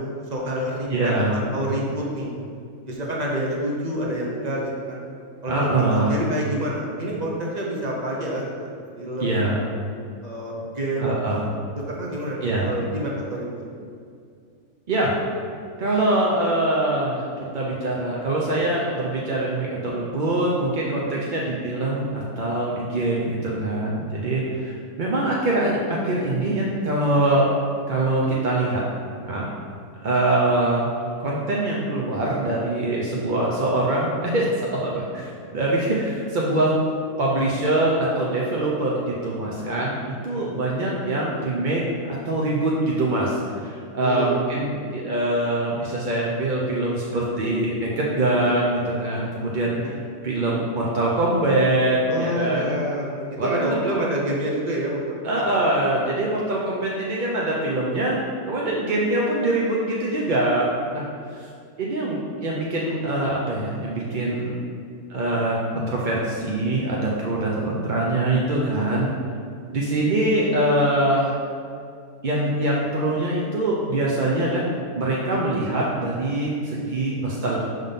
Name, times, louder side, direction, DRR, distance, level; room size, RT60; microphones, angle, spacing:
voice 1, 0.0-2.3 2.9-5.0 5.4-8.7 8.9-9.5 10.2-11.1 11.7-13.6 24.4-24.7 40.3-40.4 44.0-44.4 49.8-50.0 52.0-55.6, right 1 dB, 35° right, -3 dB, 0.9 m, -28 dB
voice 2, 0.9-1.4 5.5-6.2 9.2-9.6 11.0-11.5 12.4-12.7 14.9-15.1 15.8-17.2 17.5-27.5 27.9-28.8 29.3-29.5 30.0-30.9 31.2-36.7 37.2-52.8 53.3-53.8 55.2-58.2 58.5-61.1 61.4-61.5 61.8-64.5 65.1-69.1 69.7-71.3 72.2-74.7 75.0-77.6, right 1 dB, 50° right, -4 dB, 0.5 m, -23 dB
5.5 x 3.6 x 5.5 m, 2.3 s
omnidirectional pair, 1.6 m